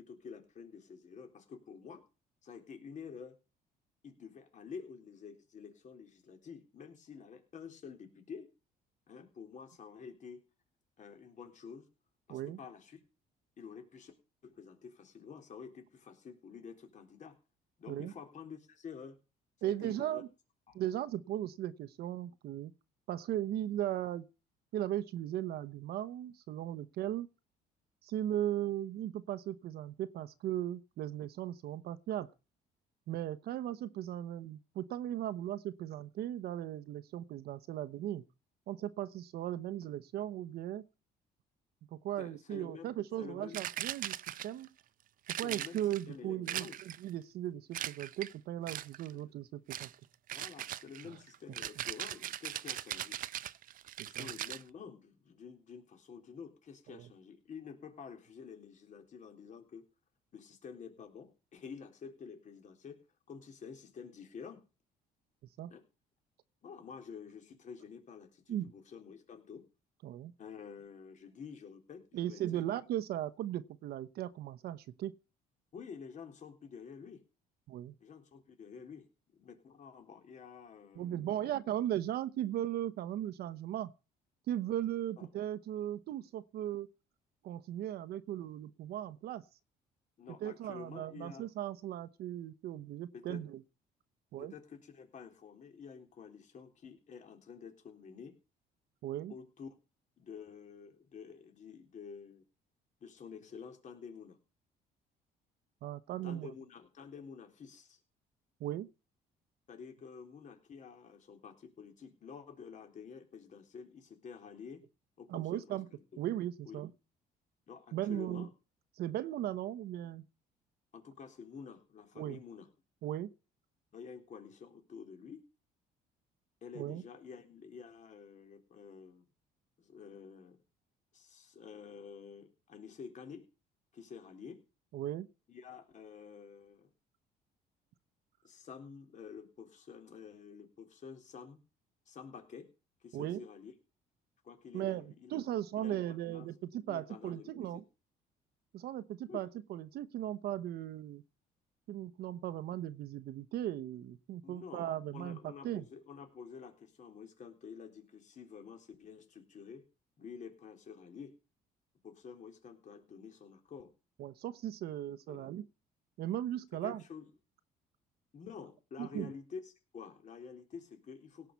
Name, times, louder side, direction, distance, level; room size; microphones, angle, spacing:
voice 1, 0.0-2.0 2.4-3.4 4.0-8.5 9.1-10.4 11.0-11.9 12.3-13.0 13.6-14.1 14.4-17.4 17.8-19.2 19.6-20.2 20.7-20.8 39.8-39.9 42.2-43.7 45.4-45.8 46.1-46.8 49.1-49.3 50.3-53.2 54.0-59.8 60.3-63.0 63.3-64.6 65.7-65.8 66.6-69.7 70.4-72.7 75.7-77.2 78.0-81.6 85.2-85.3 90.2-91.5 93.1-93.4 94.4-98.4 99.3-99.7 100.2-102.4 103.0-104.4 106.2-108.0 109.7-114.9 115.2-116.0 116.7-116.8 117.7-118.5 120.9-122.7 123.9-125.5 126.6-129.3 129.8-130.6 131.1-133.5 133.9-134.6 135.5-136.9 138.4-141.6 142.1-142.7 143.0-143.7 144.4-145.3 145.8-146.5 146.9-147.8 149.3-149.4 154.4-159.9 160.2-161.4 162.0-163.9 165.3-165.5 166.8-167.3 168.3-171.5, left 6 dB, 45° left, 3.8 m, -50 dB
voice 2, 19.6-20.3 20.7-22.7 23.1-24.2 24.7-27.3 28.0-32.3 33.1-38.2 38.7-40.8 41.9-44.7 45.4-49.9 51.1-51.2 54.0-54.3 56.9-57.1 65.6-65.7 68.5-68.6 70.0-70.3 72.1-75.1 77.7-77.9 80.9-83.9 84.5-86.9 87.4-89.4 90.4-93.6 94.3-94.5 99.0-99.3 105.8-106.5 108.6-108.9 115.3-115.9 116.2-116.9 117.9-118.5 119.0-120.2 122.2-122.4 123.0-123.3 126.8-127.0 134.9-135.3 143.1-143.4 144.7-147.8 148.7-151.2 151.9-155.8 164.2-165.6 166.2-167.0 169.0-169.3, right 12 dB, 70° right, 0.9 m, -37 dB
Martini Shaker, 43.5-44.7 45.3-46.0 46.5-47.1 47.7-48.3 48.7-49.1 49.7-50.0 50.3-54.6, right 12 dB, 55° right, 0.6 m, -40 dB
17.5 x 5.8 x 7.0 m
cardioid pair, 110°, 17 cm